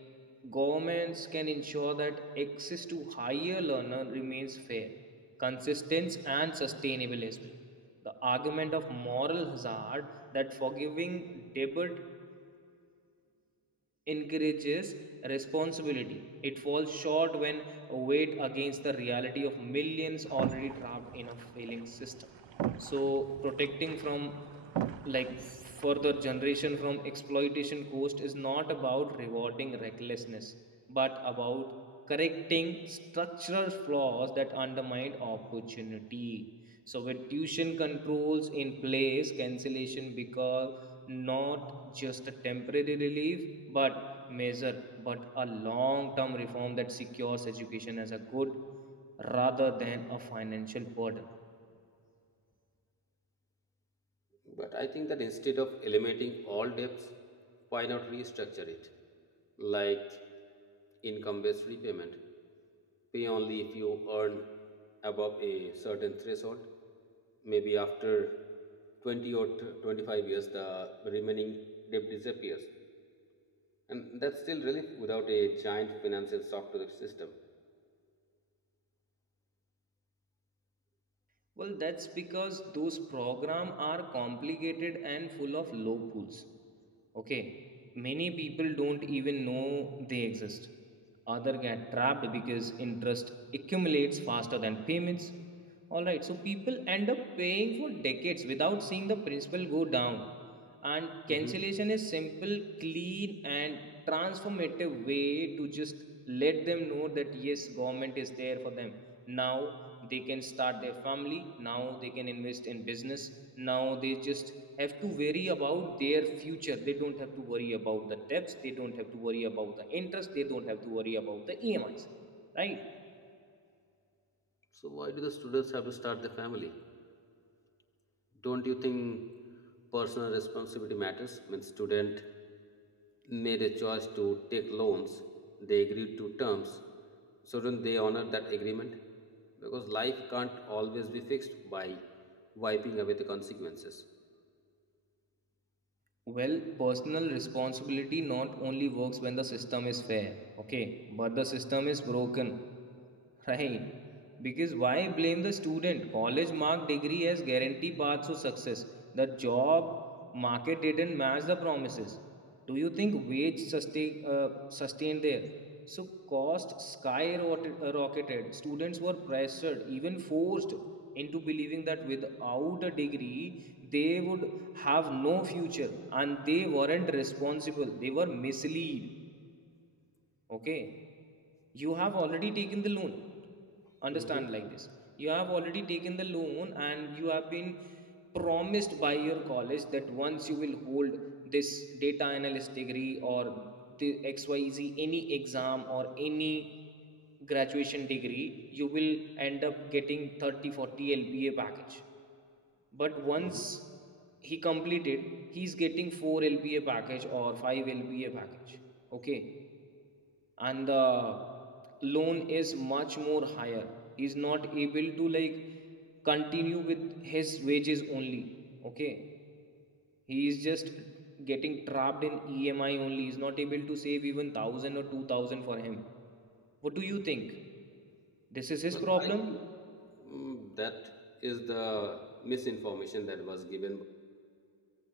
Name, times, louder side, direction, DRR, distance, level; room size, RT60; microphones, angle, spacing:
voice 1, 0.4-4.9 5.4-7.5 8.0-11.9 14.1-22.1 22.8-24.4 25.1-30.5 30.9-31.7 32.1-36.5 36.9-40.8 41.1-41.6 41.9-43.4 43.7-48.5 49.2-51.2 81.6-86.4 87.1-87.5 87.9-90.6 91.3-93.2 93.5-95.3 95.9-100.2 100.8-103.8 104.1-105.9 106.3-108.9 109.3-109.8 110.0-113.3 113.6-114.4 114.8-122.1 122.5-122.8 146.3-150.4 150.7-152.6 153.4-153.8 154.4-158.8 159.1-160.0 160.3-162.2 162.7-165.5 165.9-170.8 171.2-173.5 173.8-179.1 180.5-180.9 181.7-183.2 184.0-184.9 185.2-187.7 188.3-193.7 194.0-196.7 197.4-202.0 202.9-203.8 204.4-208.8 209.1-209.4 210.6-211.4 212.0-213.9 214.2-215.6 216.2-218.5 218.8-219.2 220.3-221.0 221.4-226.0 226.8-227.4 228.5-229.5, right 2 dB, 15° right, 6 dB, 1.0 m, -33 dB
sound 1, 20.3-26.8, right 11 dB, 60° right, 0.5 m, -41 dB
voice 2, 54.5-57.1 57.7-58.8 59.6-60.2 61.0-62.2 63.1-64.4 65.0-66.7 67.4-68.4 69.0-71.6 71.9-72.7 73.9-77.3 101.3-101.5 124.8-126.7 128.4-129.2 129.9-132.2 133.3-135.2 135.6-136.8 137.5-139.0 139.6-142.0 142.6-144.0 184.1-184.5 203.4-203.6 228.9-229.6 230.2-231.1 231.4-234.0, right 2 dB, 5° left, 6 dB, 0.8 m, -35 dB
19.0 x 15.5 x 8.8 m, 2.5 s
wide cardioid pair, 165°, 50 cm